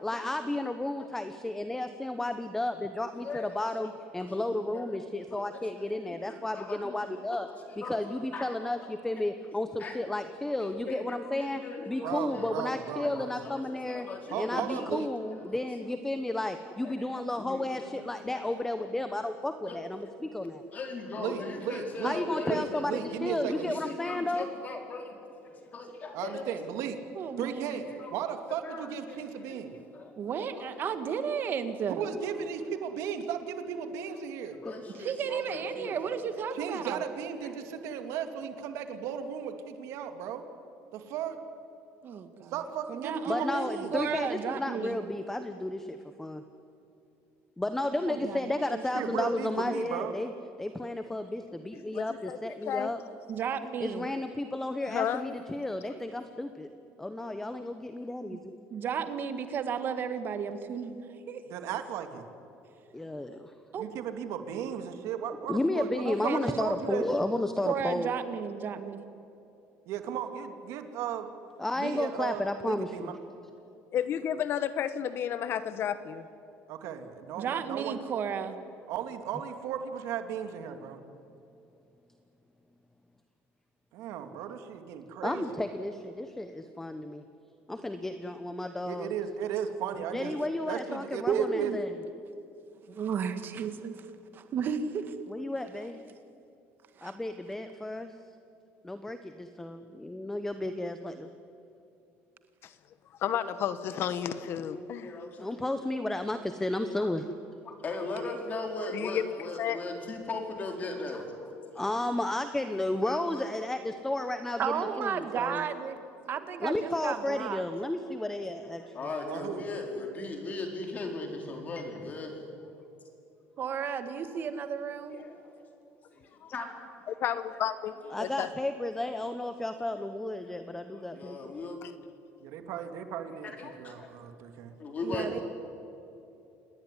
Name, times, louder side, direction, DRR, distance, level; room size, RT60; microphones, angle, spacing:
voice 1, 0.0-7.5 7.8-14.1 14.3-20.6 22.0-24.5 43.3-46.4 47.6-50.3 50.6-53.0 53.8-56.7 57.0-58.5 62.9-63.5 65.5-68.1 71.6-73.1 85.2-87.2 87.7-89.1 90.1-92.0 95.3-96.0 97.0-98.1 98.8-101.3 105.4-107.3 111.7-115.6 116.6-118.8 128.1-131.5 135.1-135.2, left 1 dB, 5° left, 9 dB, 1.0 m, -33 dB
voice 2, 3.2-3.5 4.2-5.0 5.3-7.4 7.7-8.0 8.3-8.5 8.8-8.9 9.8-10.0 10.6-11.0 11.3-12.6 12.9-15.1 15.8-15.9 16.6-18.6 19.7-19.8 20.4-23.2 23.5-25.2 25.4-26.4 27.3-28.1 28.5-29.6 29.9-30.1 30.5-30.8 34.6-36.3 37.5-37.7 104.2-105.6 107.0-107.1 107.6-111.8 113.1-113.4 114.7-114.8 118.3-118.4 118.7-122.4 125.1-125.4 126.1-126.7 130.5-130.6 130.9-131.8 133.4-134.1 134.8-135.4, left 3 dB, 30° left, 3 dB, 4.6 m, -39 dB
voice 3, 12.0-13.4 14.3-15.1 21.2-22.2 22.5-23.8 26.1-27.0 27.4-29.7 32.0-34.6 36.5-40.4 40.9-41.4 42.5-44.0 48.9-50.1 61.5-62.3 63.8-67.0 69.9-71.3 71.7-73.1 76.7-78.0 78.9-81.0 83.9-85.4 88.9-90.3 90.7-91.7 119.3-119.6 132.4-134.7, right 8 dB, 70° right, 7 dB, 2.4 m, -36 dB
voice 4, 27.2-27.8 30.2-32.0 35.0-37.1 42.0-42.5 42.9-43.6 43.9-45.0 47.9-49.2 53.3-54.1 58.3-58.4 58.7-61.4 63.7-63.9 66.1-66.6 67.7-69.0 77.4-78.6 91.3-91.8 92.9-94.1 94.3-95.1 97.0-97.1 114.6-117.6 123.6-125.2 135.0-135.4, right 7 dB, 40° right, 9 dB, 1.9 m, -33 dB
voice 5, 51.9-52.4 52.7-52.9 54.9-55.3 73.9-76.3 103.2-105.1 108.9-109.8 126.4-126.5 127.1-128.5 131.8-131.9, left 9 dB, 50° left, 13 dB, 1.1 m, -32 dB
27.5 x 19.5 x 10.0 m, 2.7 s
cardioid pair, 140°, 5 cm